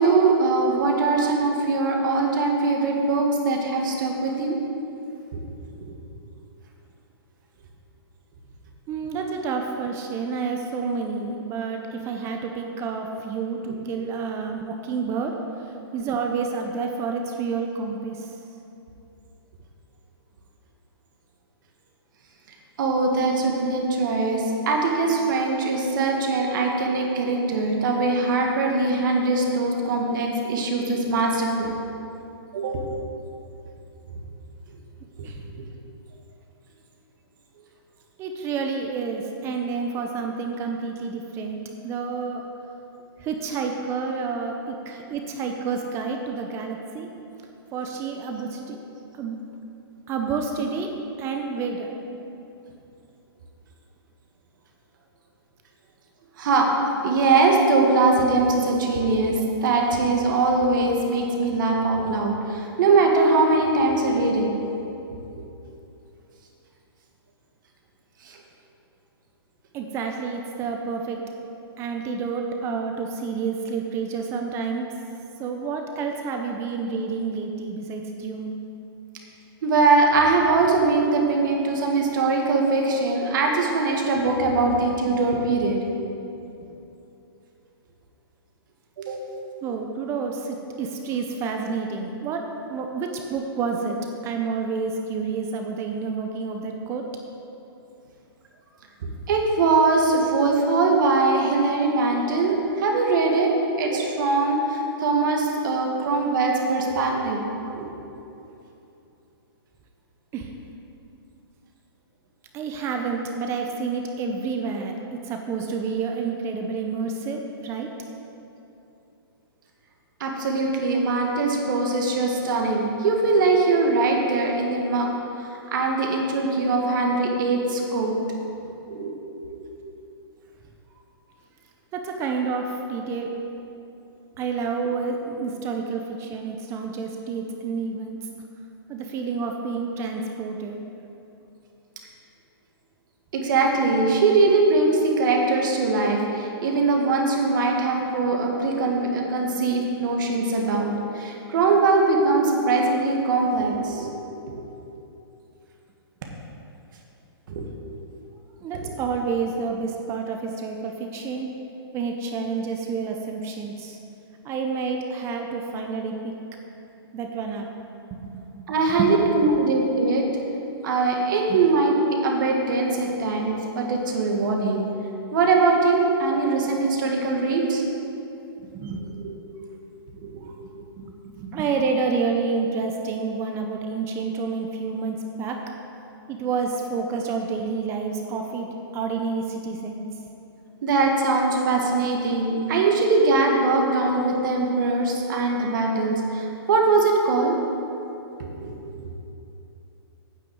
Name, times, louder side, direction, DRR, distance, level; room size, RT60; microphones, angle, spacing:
voice 1, 0.0-4.6 5.3-5.4 5.8-5.9 22.8-31.7 32.5-32.8 56.4-56.7 57.0-64.5 68.2-68.4 79.6-85.8 89.0-89.2 99.0-103.5 103.8-107.4 107.7-107.9 120.2-125.1 125.5-128.2 128.9-129.1 129.5-129.6 143.3-154.1 154.5-154.7 157.5-157.6 158.8-158.9 168.7-170.2 170.8-171.9 172.2-174.8 175.3-177.8 178.8-178.9 179.2-179.3 180.2-180.5 190.8-197.6 198.5-198.9, right 3 dB, 50° right, 1 dB, 1.7 m, -22 dB
voice 2, 8.9-18.4 35.2-35.5 38.2-42.5 43.2-47.1 47.7-48.8 49.2-49.4 50.1-51.9 69.7-71.3 71.8-74.9 75.4-78.6 89.6-97.1 110.3-110.5 112.5-118.0 131.9-133.4 134.4-138.3 138.9-140.9 158.6-161.5 161.9-164.0 164.4-166.3 167.1-167.7 168.2-169.1 169.4-169.5 171.5-171.7 178.6-179.0 181.0-185.7 186.3-188.7 188.9-190.0, right 5 dB, 20° right, 3 dB, 0.7 m, -29 dB
9.3 x 6.5 x 7.8 m, 2.9 s
hypercardioid pair, 150°, 13 cm